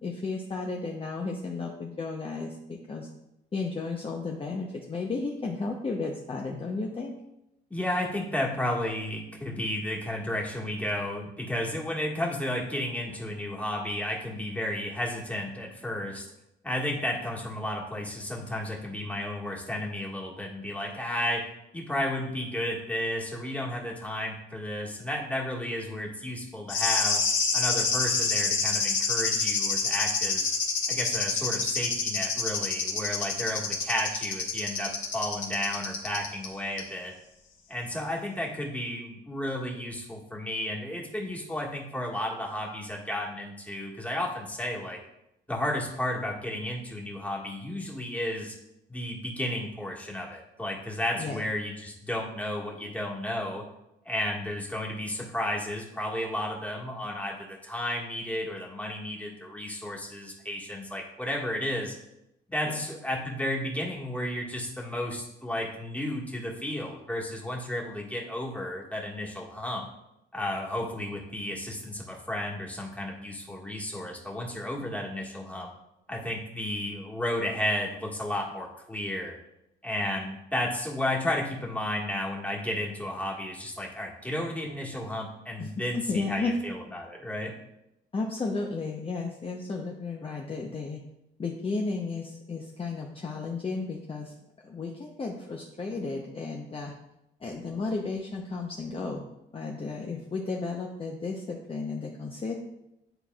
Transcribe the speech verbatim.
if he started and now he's in love with your guys because he enjoys all the benefits, maybe he can help you get started, don't you think? Yeah, I think that probably could be the kind of direction we go because it, when it comes to like getting into a new hobby, I can be very hesitant at first. And I think that comes from a lot of places. Sometimes I can be my own worst enemy a little bit and be like, ah, you probably wouldn't be good at this, or we don't have the time for this. And that, that really is where it's useful to have another person there to kind of encourage you or to act as, I guess, a sort of safety net, really, where like they're able to catch you if you end up falling down or backing away a bit. And so I think that could be really useful for me. And it's been useful, I think, for a lot of the hobbies I've gotten into. Because I often say, like, the hardest part about getting into a new hobby usually is the beginning portion of it. Like, because that's Yeah. where you just don't know what you don't know. And there's going to be surprises, probably a lot of them, on either the time needed or the money needed, the resources, patience, like whatever it is. That's at the very beginning where you're just the most like new to the field versus once you're able to get over that initial hump, uh, hopefully with the assistance of a friend or some kind of useful resource. But once you're over that initial hump, I think the road ahead looks a lot more clear. And that's what I try to keep in mind now when I get into a hobby is just like, all right, get over the initial hump and then see how you Yeah. feel about it, right? Absolutely. Yes, you're absolutely right. The, the beginning is is kind of challenging because we can get frustrated and, uh, and the motivation comes and go. But uh, if we develop the discipline and the consistency,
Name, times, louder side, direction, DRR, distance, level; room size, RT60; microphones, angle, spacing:
voice 1, 0.0-3.1 3.5-7.1 51.1-51.4 62.7-62.8 85.6-86.6 88.1-91.0 91.4-94.3 94.6-96.9 97.4-99.3 99.5-102.5, left 3 dB, 30° left, 0 dB, 0.7 m, -33 dB
voice 2, 7.7-16.3 16.6-21.4 21.7-27.2 27.5-30.5 30.9-37.1 37.7-45.0 45.5-48.5 48.9-53.6 54.0-61.9 62.5-69.9 70.3-75.7 76.1-79.4 79.8-87.5, left 1 dB, 5° left, -3 dB, 1.6 m, -33 dB
sound 1, 26.7-36.5 36.8-36.9, left 4 dB, 70° left, 1.3 m, -27 dB
9.9 x 4.1 x 2.3 m, 0.85 s
cardioid pair, 90°, 20 cm